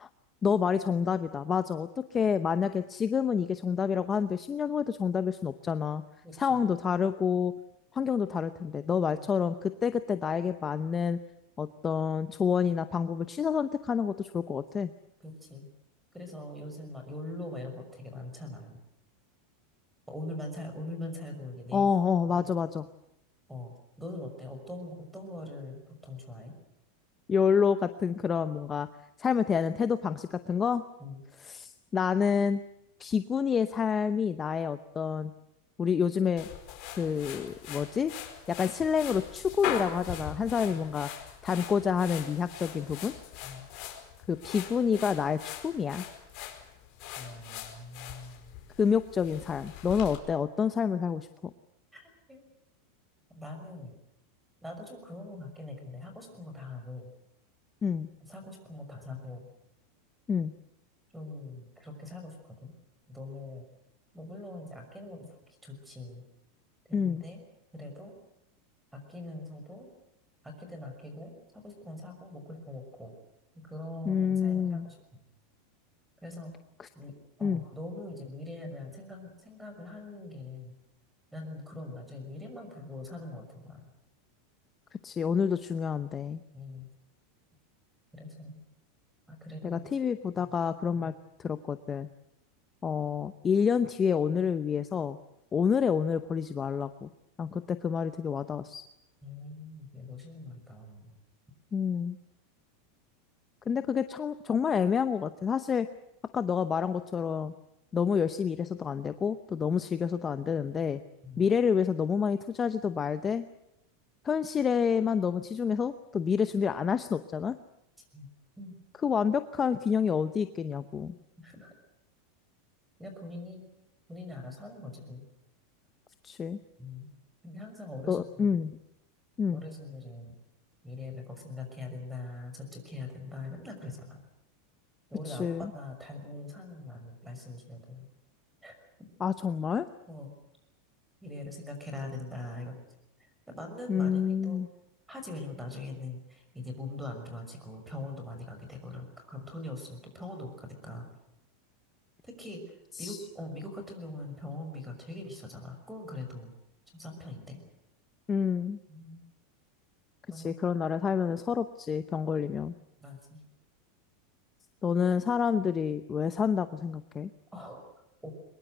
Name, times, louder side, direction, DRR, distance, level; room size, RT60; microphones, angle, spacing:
voice 1, 0.4-6.0 6.4-7.5 7.9-11.2 11.6-14.9 21.7-22.9 27.3-28.9 29.2-30.8 31.4-32.6 33.0-35.3 35.8-36.5 37.0-38.1 38.5-41.1 41.4-43.1 44.3-46.0 48.8-51.5 57.8-58.1 60.3-60.5 66.9-67.2 74.1-74.9 76.8-76.9 77.4-77.6 85.0-86.4 89.6-91.1 91.4-92.1 92.8-95.2 95.5-97.1 97.4-98.8 101.7-102.2 103.7-105.9 106.3-107.5 107.9-111.0 111.4-113.5 114.2-117.6 119.0-121.2 126.2-126.6 128.1-128.7 129.4-129.6 135.3-135.7 139.2-139.9 143.9-144.7 153.0-153.2 158.3-158.8 160.3-162.7 164.8-167.3, left 6 dB, 20° left, 11 dB, 0.8 m, -28 dB
voice 2, 15.2-15.7 16.1-18.8 20.1-21.9 23.5-26.5 31.0-31.2 43.4-43.7 47.1-48.5 51.9-52.4 53.3-54.0 54.6-57.1 58.2-59.5 61.1-62.7 63.1-63.7 64.1-65.4 65.6-66.2 66.9-67.4 67.7-68.1 68.9-69.9 70.4-73.1 73.5-74.9 76.2-76.5 76.9-80.7 81.3-83.8 86.5-86.9 88.1-88.6 89.3-89.8 90.4-90.5 99.2-101.1 111.2-111.5 118.1-118.3 118.6-118.8 121.4-121.7 123.0-123.6 124.1-125.2 126.8-127.1 127.4-128.5 129.5-130.4 130.8-134.2 135.1-138.1 138.6-139.1 140.1-140.3 141.2-142.8 143.5-144.6 145.1-151.1 152.2-152.6 153.0-156.5 156.9-157.6 158.9-159.2 160.3-160.5 163.0-163.4 167.5-167.8 168.2-168.3, left 2 dB, 5° right, 5 dB, 5.9 m, -42 dB
sound 1, 36.4-50.2, left 10 dB, 45° left, 4.8 m, -41 dB
23.5 x 21.5 x 8.0 m, 0.81 s
supercardioid pair, 155°, 0 cm